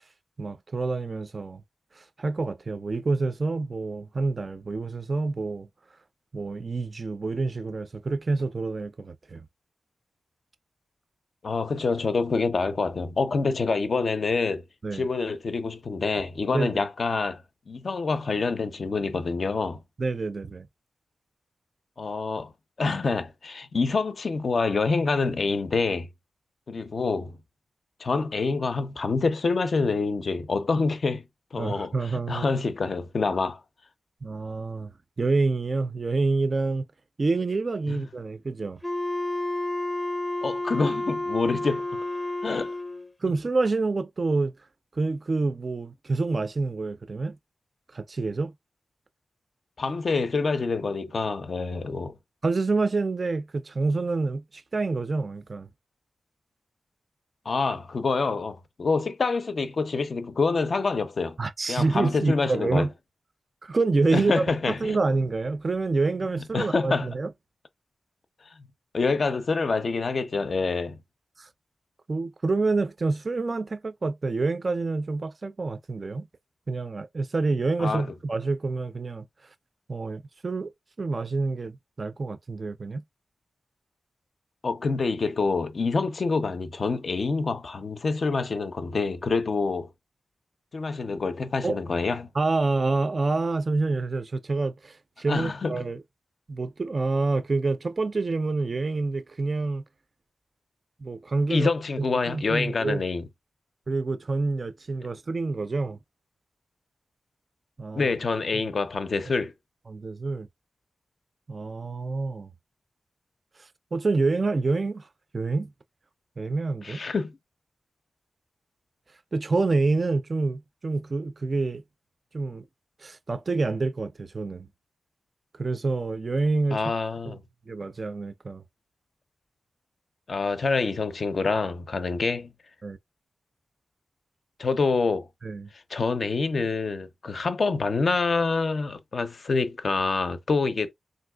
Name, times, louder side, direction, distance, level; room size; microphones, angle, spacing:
voice 1, 0.4-1.6 2.0-5.7 6.3-9.5 14.8-15.1 16.5-16.9 20.0-20.7 31.6-32.4 34.2-34.9 35.2-36.8 37.2-38.8 43.2-44.5 44.9-47.4 47.9-48.5 52.4-55.7 61.4-62.9 63.6-67.3 71.4-71.5 72.1-76.3 76.7-79.3 79.9-80.7 81.0-83.0 91.6-91.8 92.3-96.0 96.5-99.8 101.0-101.7 102.0-103.0 103.9-106.0 107.8-108.1 108.5-108.6 109.9-110.5 111.5-112.5 113.6-115.1 115.3-115.7 116.4-117.0 119.3-121.8 122.3-122.7 123.0-124.7 125.6-126.8 127.3-127.4 127.7-128.6 132.8-133.0 135.4-135.7, right 3 dB, 40° right, 0.3 m, -27 dB
voice 2, 11.4-14.6 14.9-19.8 22.0-22.5 22.8-26.1 26.7-27.4 28.0-31.2 31.5-31.9 32.3-33.6 37.9-38.0 40.4-42.0 42.4-42.7 49.8-52.2 57.5-61.4 61.7-62.9 64.1-65.0 66.5-67.1 68.9-71.0 77.8-78.1 84.6-89.9 90.7-92.3 95.3-95.8 101.5-103.3 107.9-109.5 116.8-117.3 126.7-127.4 130.3-132.5 134.6-135.3 135.9-140.9, left 4 dB, 55° left, 0.4 m, -26 dB
Wind instrument woodwind instrument, 38.8-43.1, left 2 dB, 10° left, 0.5 m, -30 dB
3.7 x 2.6 x 2.2 m
wide cardioid pair, 120°, 0 cm